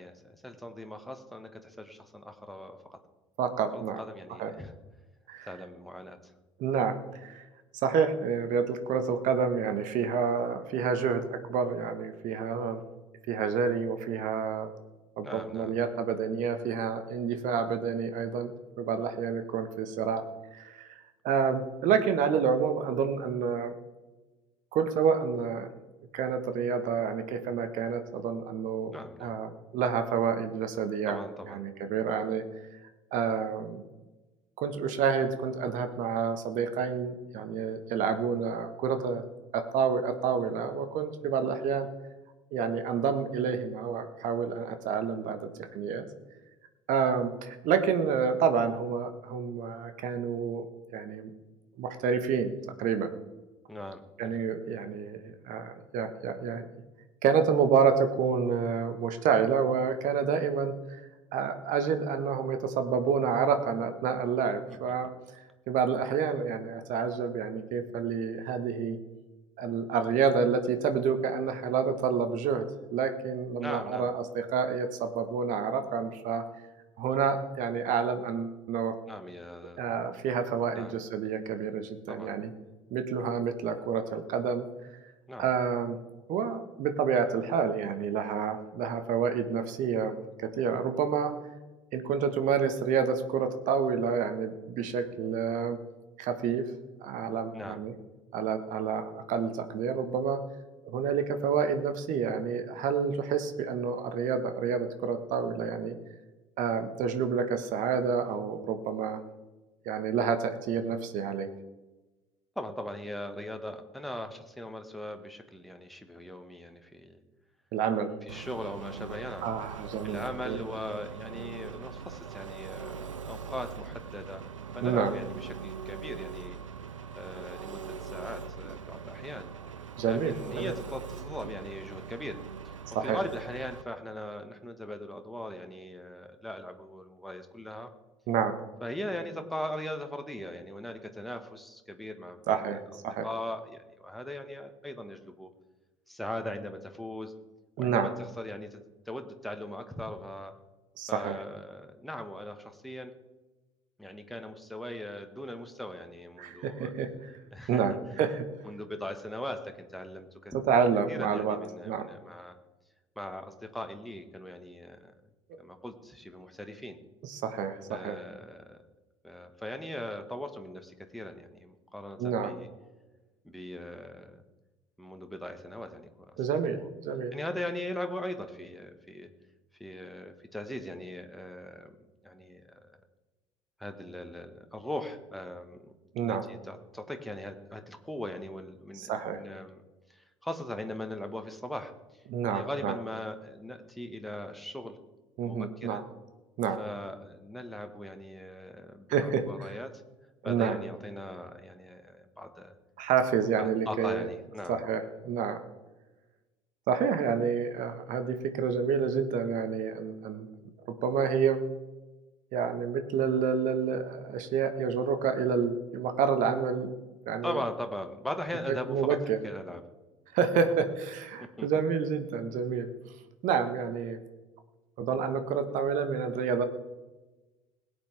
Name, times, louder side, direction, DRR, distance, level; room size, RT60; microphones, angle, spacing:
voice 1, 0.0-3.0 3.7-4.7 5.5-6.2 15.2-15.8 28.9-29.3 31.1-31.7 53.7-54.0 64.7-64.8 73.6-74.1 79.1-79.8 80.7-81.0 82.1-82.3 85.3-85.5 97.5-97.8 112.5-117.2 118.2-119.5 120.0-124.5 124.7-126.6 127.2-129.5 130.0-132.4 132.6-137.9 138.8-142.8 143.2-145.5 146.1-147.3 147.8-150.5 151.1-153.2 154.0-156.9 157.5-158.0 158.6-160.6 161.1-162.5 163.1-165.1 165.6-167.0 167.9-168.8 169.2-172.7 173.4-174.4 175.0-176.4 176.7-176.9 177.3-179.3 179.8-182.0 182.2-182.6 183.8-185.9 186.2-189.8 190.1-191.9 192.4-195.0 195.4-196.1 196.8-199.9 200.4-202.7 203.6-204.8 217.4-219.2 219.4-219.9 221.4-221.7, left 1 dB, ahead, 5 dB, 1.8 m, -40 dB
voice 2, 3.4-4.0 4.4-4.5 5.3-5.5 6.6-7.0 7.2-7.4 7.8-12.8 13.3-14.7 15.2-18.5 18.8-20.2 20.5-20.9 21.2-23.7 24.7-25.7 26.1-31.2 31.5-32.4 33.1-33.8 34.6-39.2 39.5-41.9 42.5-46.0 46.9-50.7 50.9-51.3 51.8-52.5 52.8-53.1 54.2-56.6 57.2-61.0 61.3-65.1 65.7-69.0 69.6-72.6 72.9-76.4 77.0-78.9 79.8-82.5 82.9-84.7 85.4-86.0 86.3-91.3 91.9-95.8 96.2-96.6 97.0-97.9 98.3-100.4 100.8-105.9 106.6-109.2 109.8-111.5 117.7-118.1 119.4-120.6 124.8-125.1 130.0-130.7 132.9-133.2 138.3-138.5 142.5-142.8 143.0-143.3 147.8-148.1 151.0-151.4 156.4-157.3 157.7-158.4 160.7-161.6 161.8-162.0 167.2-168.2 172.2-172.5 176.4-176.8 177.0-177.3 186.1-186.4 188.9-189.4 192.3-192.9 195.4-196.0 196.6-196.8 199.1-199.7 200.4-200.8 203.0-204.3 204.7-205.6 206.9-210.5 211.0-211.6 212.5-216.9 217.2-217.6 218.9-219.4 220.3-222.9 223.4-224.2 225.0-226.6, right 6 dB, 55° right, 9 dB, 1.5 m, -29 dB
Engine, 118.3-133.8, right 6 dB, 85° right, 0.6 m, -41 dB
21.0 x 8.7 x 3.6 m, 1.1 s
figure-of-eight pair, 60°, 16 cm